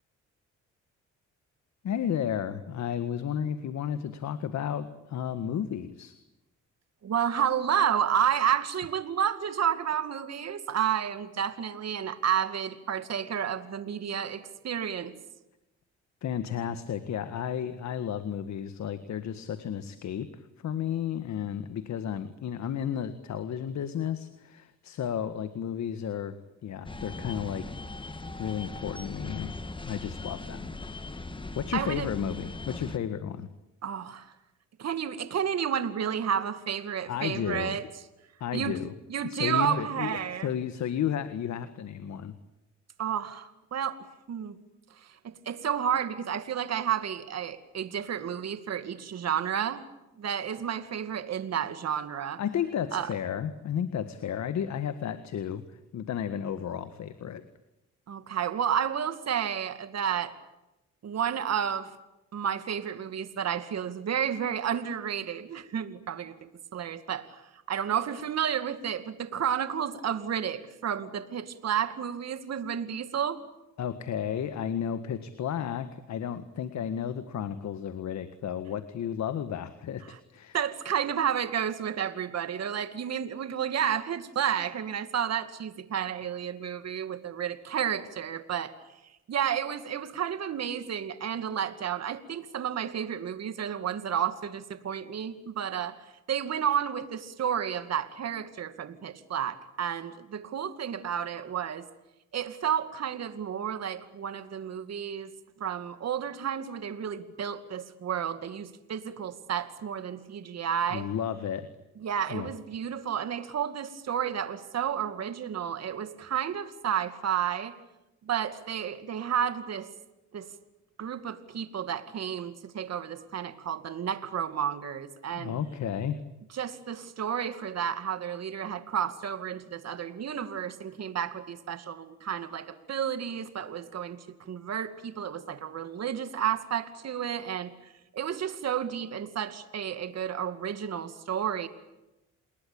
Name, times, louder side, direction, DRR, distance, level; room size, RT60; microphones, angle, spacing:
voice 1, 1.8-6.1 16.2-27.7 28.4-29.6 29.8-30.7 31.6-33.5 37.0-37.8 38.4-38.9 39.2-42.4 52.4-57.4 73.8-80.6 110.9-111.7 112.3-112.5 125.3-126.2, left 9 dB, 65° left, 11 dB, 1.7 m, -33 dB
voice 2, 7.0-15.1 31.7-32.1 33.8-34.3 34.8-37.8 38.5-38.8 39.1-40.5 43.0-44.6 45.0-49.9 50.2-52.4 52.9-53.1 58.1-60.3 61.0-61.9 62.3-67.4 67.7-73.4 80.5-88.7 89.3-96.0 96.3-101.9 102.3-105.3 105.6-111.1 112.0-117.8 118.3-119.9 120.3-120.5 121.0-125.6 126.5-137.7 138.1-141.7, right 8 dB, 60° right, 10 dB, 2.4 m, -31 dB
sound 1, 26.8-33.0, left 2 dB, 15° left, 2.0 m, -39 dB
29.0 x 21.0 x 8.8 m, 0.95 s
cardioid pair, 90°, 30 cm